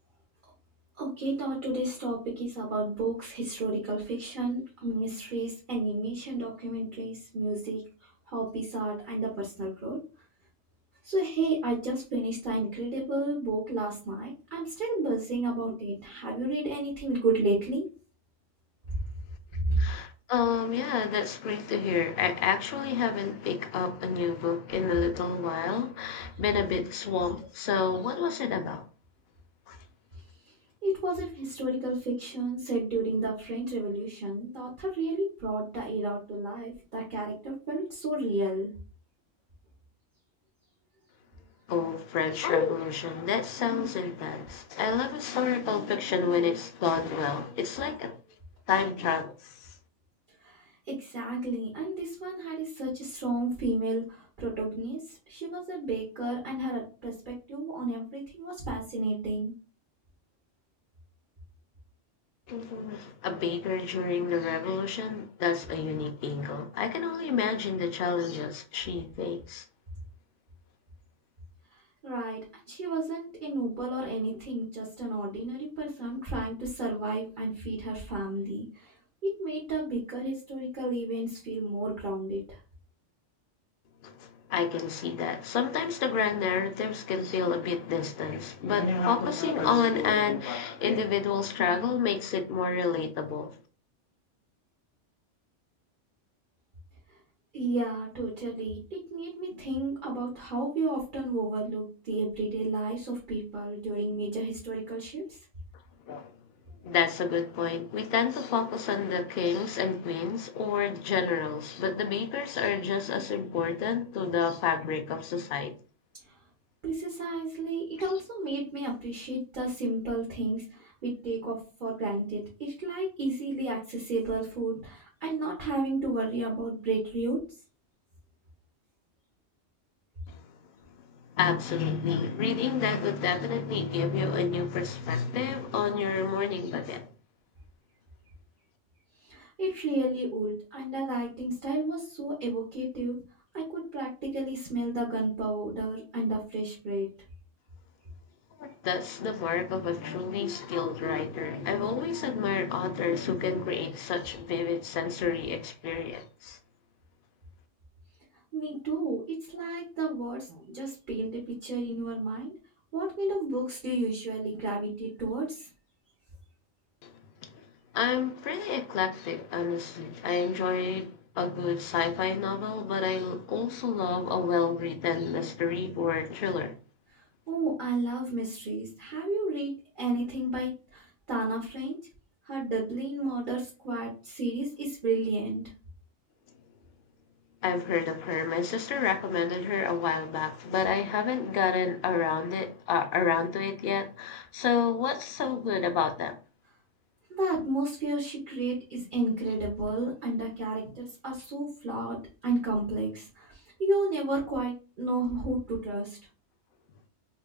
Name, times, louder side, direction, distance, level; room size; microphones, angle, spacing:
voice 1, 1.0-7.8 8.3-10.0 11.0-17.8 19.7-19.8 30.8-38.7 50.4-55.0 55.3-59.5 72.0-78.9 79.2-82.6 97.5-105.4 116.8-127.4 139.2-143.1 143.5-147.1 158.5-162.5 162.9-165.7 177.5-182.0 182.4-185.6 197.3-206.2, right 2 dB, 45° right, 1.0 m, -32 dB
voice 2, 19.8-28.9 29.7-29.8 41.7-48.2 48.7-49.7 62.5-69.6 84.0-93.5 106.1-106.3 106.8-115.8 130.3-130.4 131.3-137.1 148.6-156.6 167.0-167.1 167.4-167.5 167.9-176.8 187.6-196.4, left 6 dB, 60° left, 0.6 m, -29 dB
5.4 x 2.4 x 2.2 m
omnidirectional pair, 1.3 m